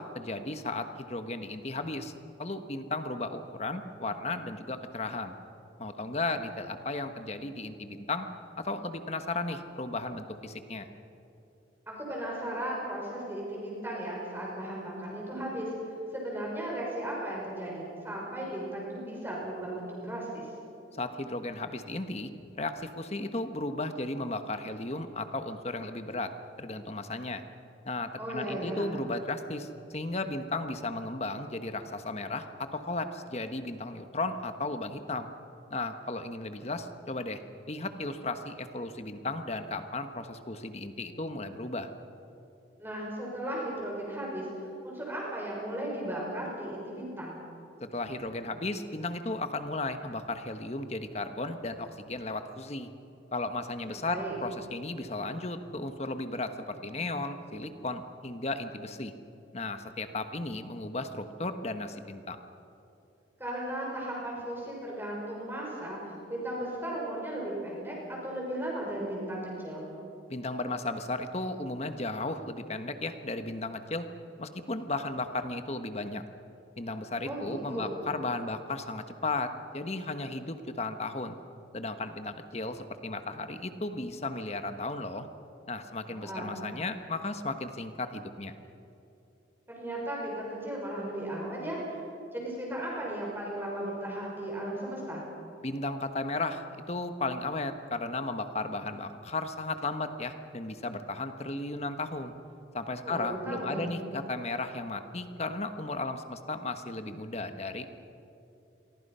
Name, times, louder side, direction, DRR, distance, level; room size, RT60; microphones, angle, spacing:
voice 1, 0.0-2.1 2.4-5.3 5.8-8.3 8.6-10.9 20.9-22.3 22.6-26.3 26.6-27.4 27.8-35.3 35.7-37.4 37.7-41.9 47.8-52.9 53.3-59.1 59.5-62.4 70.3-74.0 74.4-76.2 76.8-81.4 81.7-85.3 85.7-88.5 95.6-102.3 102.7-107.9, left 2 dB, 35° left, 8 dB, 1.2 m, -35 dB
voice 2, 11.9-20.5 28.2-28.9 42.8-44.5 44.8-47.4 53.9-54.3 63.4-69.9 77.2-77.9 86.1-86.6 89.7-92.0 92.3-95.2 103.0-103.9, right 1 dB, 10° right, -4 dB, 5.8 m, -36 dB
28.5 x 23.5 x 5.6 m, 2.8 s
head